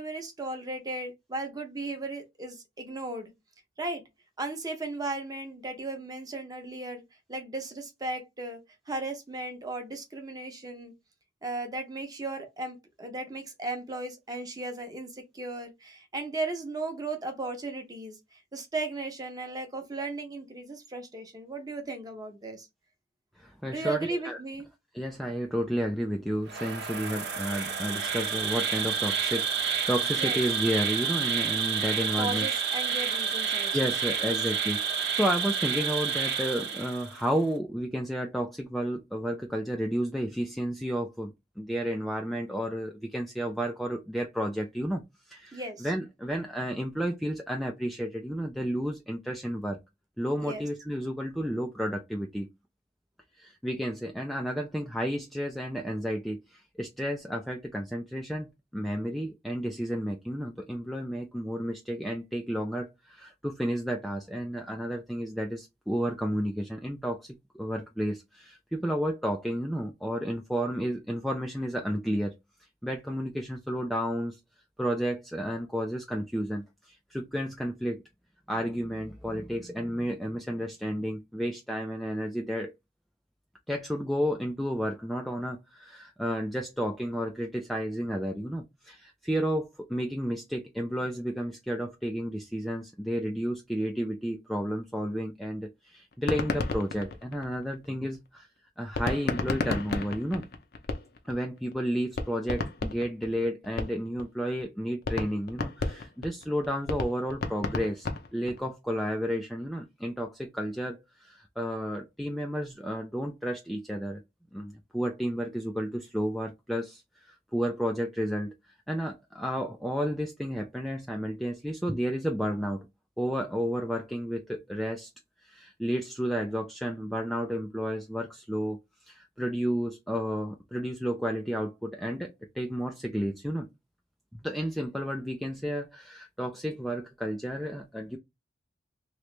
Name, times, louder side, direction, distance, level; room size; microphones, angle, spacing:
voice 1, 0.0-3.3 3.8-4.0 4.4-7.0 7.3-8.6 8.9-10.9 11.4-22.7 23.7-24.6 30.1-30.4 32.2-33.9 34.2-34.3 45.5-45.9 50.4-50.7, right 2 dB, 20° right, 0.8 m, -36 dB
voice 2, 23.4-24.4 24.9-32.4 33.0-33.1 33.7-45.0 45.3-49.8 50.2-52.5 53.4-72.4 72.8-74.4 74.8-78.0 78.5-82.7 83.7-98.5 98.8-100.5 101.2-114.2 114.5-118.5 118.9-122.9 123.2-125.1 125.4-128.8 129.0-133.7 134.4-138.2, equal, ahead, 0.3 m, -32 dB
Insect, 26.5-37.2, right 7 dB, 65° right, 0.9 m, -29 dB
sound 1, 96.1-98.0 98.9-101.4 101.7-101.8 102.1-104.2 104.6-104.7 105.0-108.7, left 3 dB, 55° left, 0.6 m, -32 dB
3.1 x 2.9 x 3.1 m
head